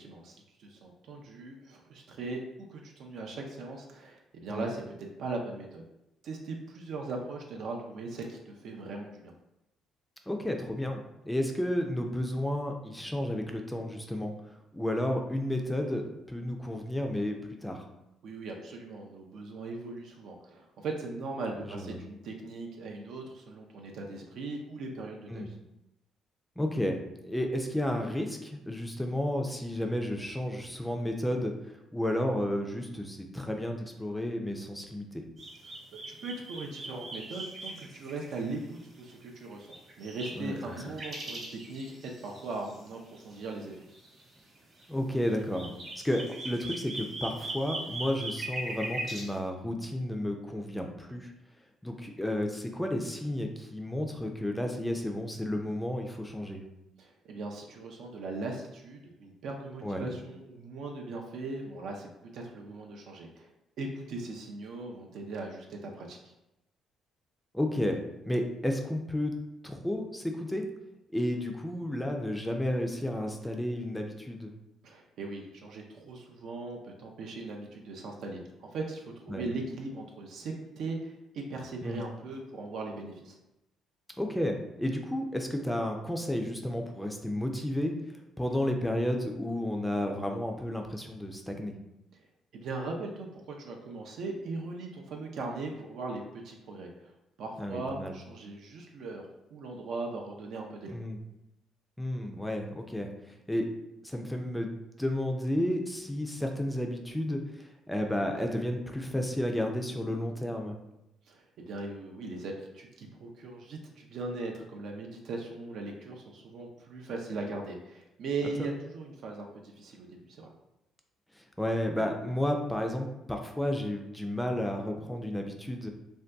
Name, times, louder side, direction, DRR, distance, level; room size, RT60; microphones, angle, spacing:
voice 1, 0.0-2.4 2.7-5.8 6.2-9.3 18.2-25.6 35.9-39.7 40.0-43.8 57.0-63.5 63.8-66.3 74.8-83.4 92.5-97.1 97.4-99.2 99.5-101.0 111.3-120.5, right 3 dB, 65° right, 1 dB, 0.5 m, -39 dB
voice 2, 10.3-14.3 14.7-17.8 21.7-22.0 25.3-25.5 26.6-27.0 27.2-31.5 31.9-35.2 40.4-40.8 44.9-45.7 46.0-51.3 51.8-56.6 59.8-60.1 67.5-68.0 68.3-69.3 69.6-70.6 71.1-74.5 79.3-79.5 81.8-82.0 84.2-87.9 88.4-91.7 97.6-98.2 100.9-101.2 102.0-103.7 104.0-110.8 121.4-125.9, left 1 dB, 5° left, 3 dB, 0.4 m, -32 dB
sound 1, 35.4-38.8 39.1-39.2 39.7-42.8 43.1-43.4 43.9-44.2 44.8-44.9 45.3-49.3, right 2 dB, 45° right, 1.0 m, -40 dB
2.6 x 2.2 x 3.4 m, 0.90 s
cardioid pair, 100°, 0 cm